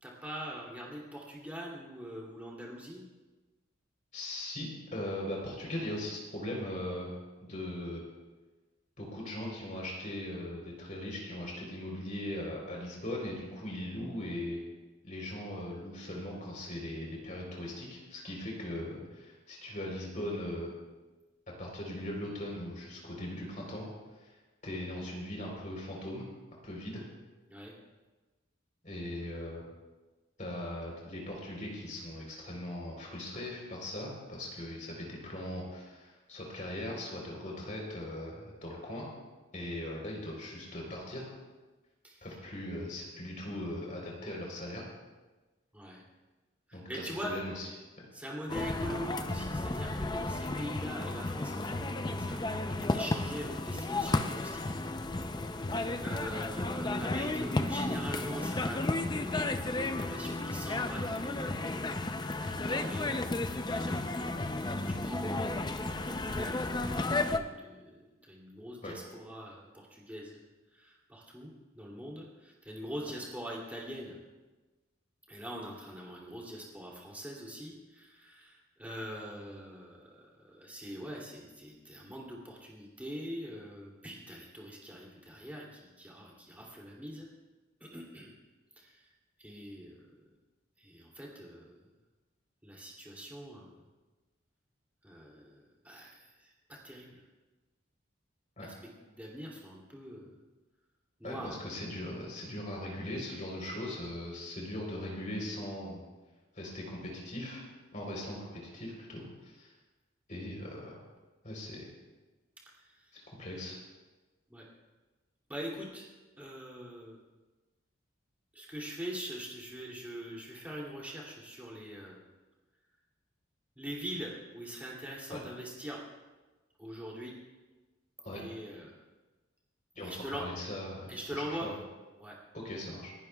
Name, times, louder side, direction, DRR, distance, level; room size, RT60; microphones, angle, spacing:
voice 1, 0.0-3.0 27.5-27.7 42.0-42.4 45.7-46.0 46.7-47.4 48.1-54.6 55.4-55.7 56.0-61.5 62.5-63.4 63.7-64.0 64.5-70.4 70.7-74.2 75.3-87.3 87.8-88.3 88.8-89.1 89.4-90.1 90.8-91.8 92.6-93.8 95.0-96.5 96.8-97.2 98.6-100.4 101.2-101.6 112.8-113.1 114.5-114.7 115.5-116.1 116.4-117.2 118.5-122.2 123.8-126.0 126.8-127.3 128.3-129.0 130.0-130.5 131.1-131.7 132.2-132.4, equal, 10° right, -3 dB, 2.6 m, -43 dB
voice 2, 4.1-7.1 7.4-8.0 9.0-14.6 15.0-20.7 21.6-23.9 24.2-24.3 24.6-26.2 26.6-27.0 28.8-29.7 30.4-39.1 39.5-41.3 42.2-44.8 46.7-47.7 48.5-48.7 55.6-55.8 68.8-68.9 98.6-98.7 101.2-106.0 106.5-109.7 110.3-111.0 111.4-111.9 113.1-113.8 125.3-125.4 128.2-128.4 130.0-131.7 132.5-133.1, left 1 dB, 40° left, -1 dB, 3.6 m, -39 dB
sound 1, 48.5-67.4, left 2 dB, 20° left, 0.5 m, -33 dB
29.5 x 10.5 x 2.3 m, 1.2 s
head